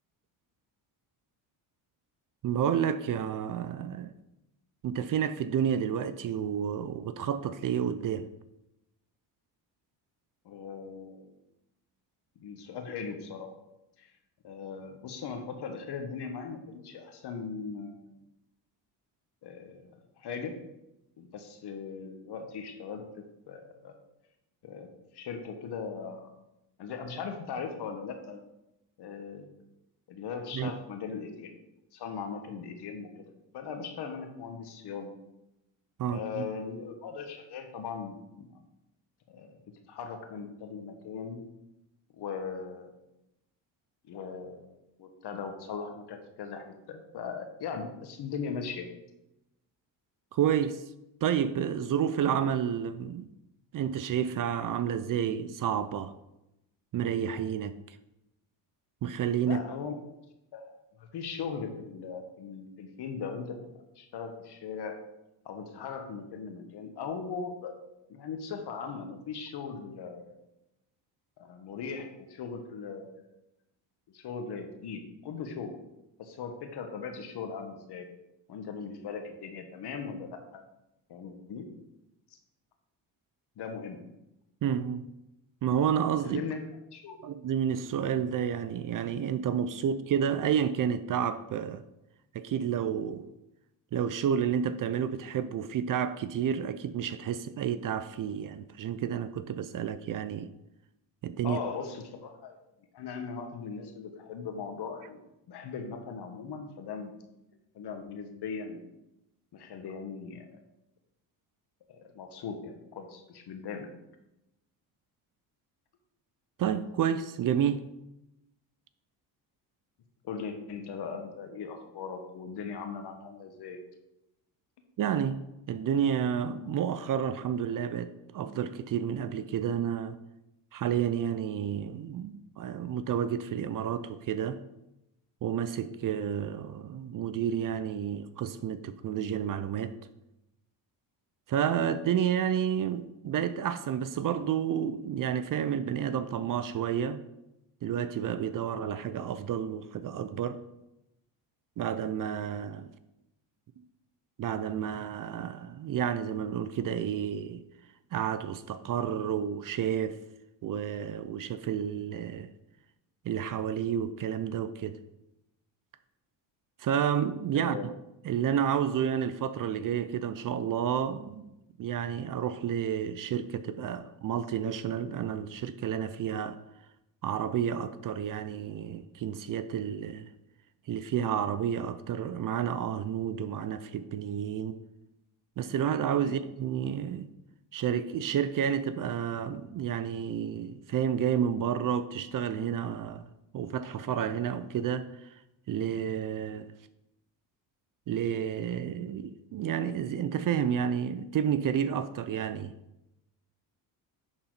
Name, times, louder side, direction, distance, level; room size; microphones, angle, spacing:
voice 1, 2.4-4.2 4.8-8.3 30.5-30.7 36.0-36.4 50.3-50.8 51.2-53.3 53.7-56.1 56.9-58.0 59.0-59.6 84.6-85.0 85.6-86.4 87.2-91.8 92.3-93.3 93.9-100.5 101.2-101.6 116.6-117.8 125.0-125.4 125.7-130.2 130.7-134.6 135.4-140.0 141.5-147.2 147.8-150.6 151.8-152.9 154.4-157.6 158.1-160.2 160.6-162.5 163.2-165.0 166.8-167.9 168.2-171.5 171.8-176.6 177.2-180.3 180.9-184.8 185.6-187.3 187.7-193.3 193.5-195.1 195.7-196.7 198.1-202.7, right 9 dB, 45° right, 0.6 m, -30 dB
voice 2, 10.4-11.3 12.4-13.5 14.0-14.1 14.4-18.1 19.4-19.9 20.2-20.5 21.2-24.0 24.6-24.9 25.1-26.3 26.8-28.4 29.0-29.6 30.1-31.6 31.9-33.3 33.5-35.1 36.1-38.6 39.3-39.6 39.9-41.4 42.2-42.9 44.1-44.7 45.0-48.9 59.4-60.0 60.5-63.6 64.0-65.0 65.4-67.7 68.1-70.3 71.4-73.2 74.1-75.7 76.2-78.1 78.5-80.6 81.1-81.7 83.6-84.0 86.2-86.6 86.9-87.2 101.4-102.6 102.9-105.2 105.5-107.1 107.7-108.8 109.5-110.5 111.9-113.9 120.2-123.8 167.5-167.9 186.2-186.4, left 5 dB, 60° left, 1.4 m, -39 dB
11.0 x 4.3 x 4.0 m
supercardioid pair, 85°, 45 cm